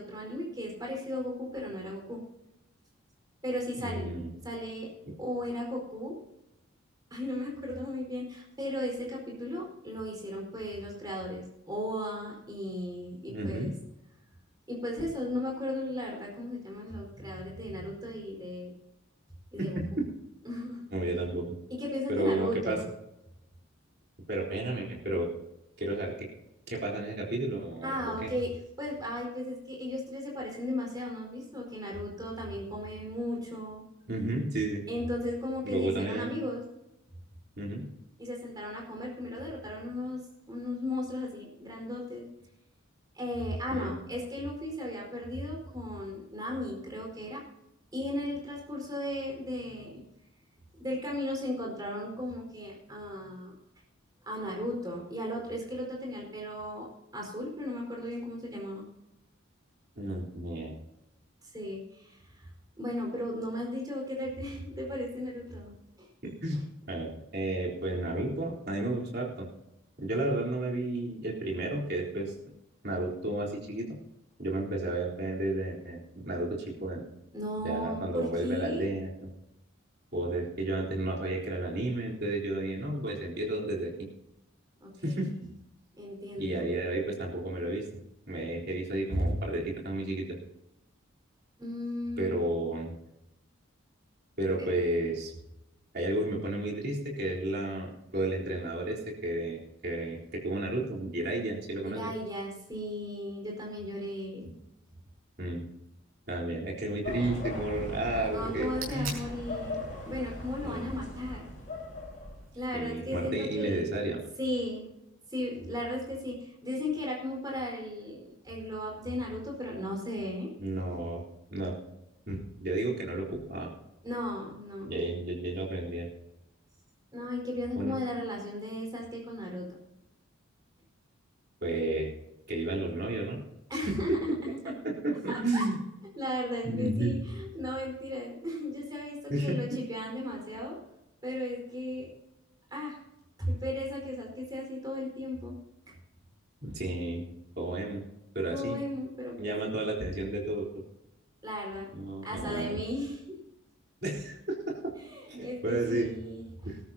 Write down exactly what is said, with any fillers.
otro anime que es parecido a Goku, pero no era Goku. Pero sí sale, Mm, sale o era Goku, ay, no me acuerdo muy bien, pero ese capítulo lo hicieron pues los creadores, Oa y, y ujú. pues, y pues eso, no me acuerdo la verdad cómo se llaman los creadores de Naruto y de, y de Goku. No, yo tampoco. ¿Y qué piensas de Pero, ¿qué pasa? Naruto? Pero espérame, pero quiero saber qué, qué pasa en ese capítulo o, o Ah, ok, qué. pues, ay, pues es que ellos tres se parecen demasiado, ¿no has visto? Que Naruto también come mucho, Ujú, sí, entonces como que se Goku hicieron también. amigos Ujú. y se sentaron a comer, primero derrotaron unos, unos monstruos así grandotes. Eh, ah, no, Sí. es que Luffy se había perdido con Nami, creo que era, y en el transcurso de, de- del camino se encontraron como que a, a Naruto y al otro, es que el otro tenía el pelo azul, pero no me acuerdo bien cómo se llamaba. No, ni idea. Sí, bueno, pero no me has dicho qué tal te, te parece Naruto. Bueno, eh, pues Naruto, a mí me gustó harto. Yo la verdad no me vi el primero, que después Naruto así chiquito. Yo me empecé a ver pues, desde eh, Naruto Shippuden, ya No, cuando ¿por vuelve a la qué? aldea. Pues es que yo antes no sabía que era el anime, entonces yo dije, no, pues empiezo desde aquí. Ok, Y a entiendo. día de hoy pues tampoco me lo he visto. Me he visto ahí como un par de TikToks muy chiquitos. Pero, Mm, pero ok. pues hay algo que me pone muy triste, que es la, lo del entrenador este que, que, que tuvo Naruto, Jiraiya, si lo conoces. Ya, ya, sí, yo también lloré. Mm, también, es que es muy triste, como, ah, No, ¿cómo porque se va a morir? Bueno, ¿cómo lo van a matar? La verdad es sí, que siento muerte que innecesaria. sí, sí, la verdad es que sí. Dicen que era como para el, el glow up de Naruto, pero no sé, ¿eh? No, no, mm, yo digo que no lo ocupaba, No, no. ya, ya, ya lo aprendí. No, ¿y qué piensas como de Bueno, la relación de Sasuke con Naruto? pues que iban los novios, ¿no? La verdad es que sí. No, mentira. Yo se ha visto que lo chipeaban demasiado, pero es que, ah, qué pereza que Sasuke sea así todo el tiempo. Sí, o bueno, pero Todo así, emo, pero pues, llamando la atención de todos, pues, la verdad, no, hasta de no. mí. Es que Pues sí. sí.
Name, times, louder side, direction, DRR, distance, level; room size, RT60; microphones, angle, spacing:
voice 1, 0.0-2.2 3.4-4.1 4.4-4.9 5.2-6.1 7.1-13.7 14.7-18.7 19.5-19.8 20.4-20.8 21.8-22.8 27.8-28.5 28.8-33.8 34.9-36.6 38.2-42.2 43.1-47.4 47.9-50.0 50.7-53.6 54.3-56.9 57.1-58.8 61.5-62.5 62.8-65.7 66.0-66.1 77.3-78.9 84.8-85.3 85.9-86.7 89.1-89.3 91.6-92.3 94.6-94.7 101.8-104.5 108.3-111.5 112.5-113.8 114.4-114.9 115.3-120.5 124.0-124.9 127.1-129.7 133.7-134.7 135.3-135.6 136.2-140.8 141.2-142.1 142.7-143.0 143.4-145.6 145.9-146.0 148.5-149.7 151.4-151.9 152.2-153.4 155.0-156.7, left 1 dB, 20° right, -1 dB, 4.6 m, -36 dB
voice 2, 3.8-4.3 13.3-13.7 19.6-20.0 20.9-21.5 22.1-22.8 24.3-25.3 25.8-26.3 26.7-28.3 34.1-34.8 35.6-36.3 37.6-37.9 43.7-44.0 60.0-60.7 66.2-66.6 66.9-67.1 67.3-69.5 70.0-72.3 72.8-74.0 74.4-77.0 77.6-79.3 80.1-83.9 85.0-85.3 86.4-87.8 88.3-90.3 92.2-92.9 94.4-95.3 95.9-102.1 104.4-104.6 105.4-105.7 106.3-109.1 110.6-110.9 112.7-114.2 120.6-121.2 121.5-121.7 122.3-123.7 124.9-126.1 127.7-127.9 131.6-132.1 132.5-133.4 133.9-134.4 134.6-135.8 136.6-137.1 139.3-139.8 146.6-147.2 147.6-148.0 148.3-148.8 149.4-150.7 151.9-152.8 154.0-154.9 155.3-156.1 156.7-156.8, right 2 dB, 50° right, -3 dB, 3.8 m, -32 dB
sound 1, 107.0-112.6, left 2 dB, 35° left, 5.6 m, -39 dB
sound 2, 108.5-113.6, right 5 dB, 80° right, 6.2 m, -48 dB
19.5 x 13.5 x 2.8 m, 0.90 s
head